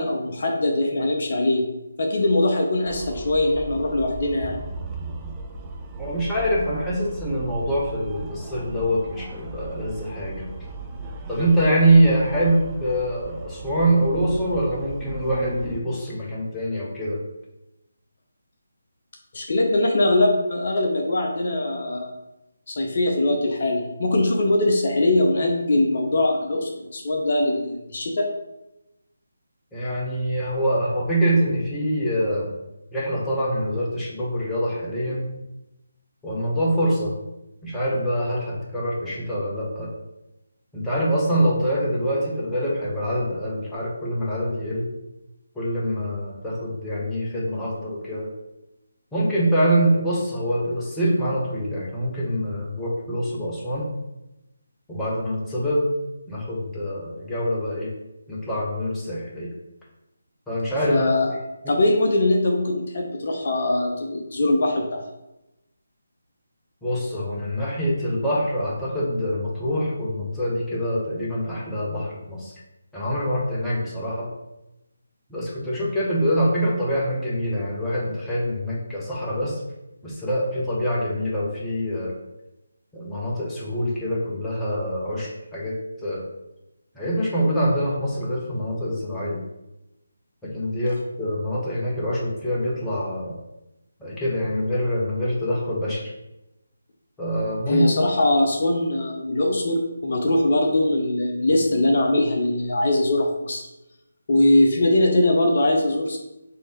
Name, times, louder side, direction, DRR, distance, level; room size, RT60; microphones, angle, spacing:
voice 1, 0.0-1.7 2.0-4.6 19.3-22.1 22.7-28.3 60.9-61.3 61.7-65.0 97.7-103.6 104.3-106.2, left 1 dB, 45° left, 1 dB, 0.6 m, -21 dB
sound 1, 2.9-15.8, right 2 dB, 15° right, 0.4 m, -37 dB
voice 2, 6.0-10.5 11.3-17.2 29.7-32.5 32.9-35.3 36.2-37.1 37.6-39.9 40.7-44.9 45.5-48.3 49.1-53.9 54.9-55.9 56.3-57.9 58.3-59.5 60.5-61.0 66.8-72.5 72.9-74.3 75.3-79.6 80.0-82.1 82.9-86.2 86.9-89.4 90.4-93.4 94.0-96.1 97.2-97.8, equal, 5° left, -6 dB, 0.9 m, -25 dB
6.2 x 2.7 x 3.0 m, 0.93 s
figure-of-eight pair, 150°, 0 cm